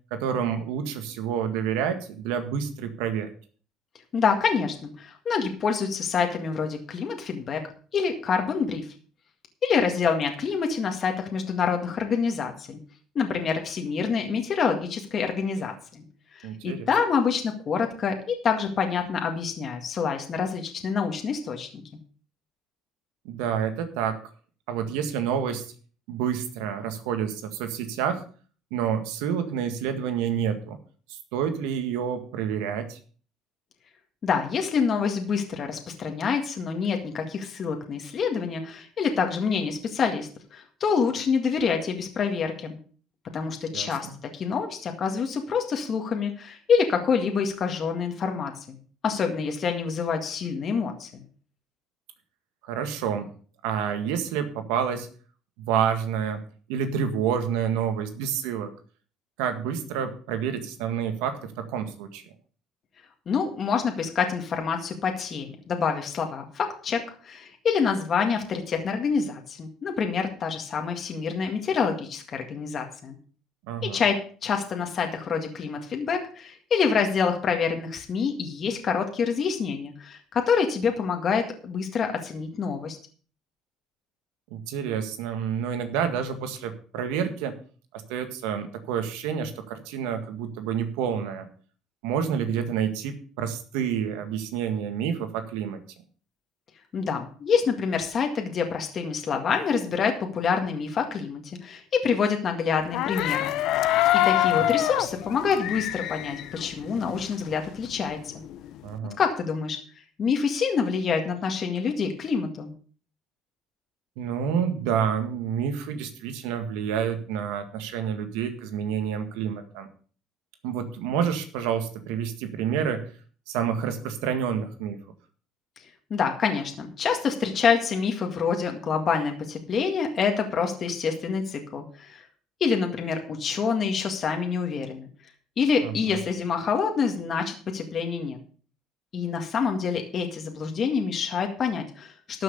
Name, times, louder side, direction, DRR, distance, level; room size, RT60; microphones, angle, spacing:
voice 1, 0.1-3.3 16.4-16.9 23.3-24.2 24.7-25.7 26.1-28.2 28.7-30.8 31.3-33.0 43.7-44.2 52.7-53.3 53.6-55.1 55.6-56.4 56.7-58.7 59.4-62.2 73.7-74.0 84.5-87.5 88.1-91.5 92.0-95.8 104.4-104.7 108.8-109.2 114.2-119.9 120.6-123.1 123.5-125.0 135.8-136.2, right 8 dB, 90° right, 8 dB, 1.8 m, -28 dB
voice 2, 4.1-8.9 9.6-12.8 13.2-16.1 16.3-21.8 34.2-42.8 43.3-44.1 44.3-48.8 49.0-51.2 63.3-73.1 73.8-83.0 96.9-103.5 104.1-108.3 109.2-109.8 110.2-112.7 126.1-132.2 132.6-135.1 135.6-138.4 139.1-142.4, left 6 dB, 40° left, 3 dB, 1.9 m, -27 dB
sound 1, 102.8-107.5 107.9-108.9, left 14 dB, 65° left, 0.8 m, -25 dB
12.5 x 6.3 x 6.7 m, 0.42 s
cardioid pair, 115°, 0 cm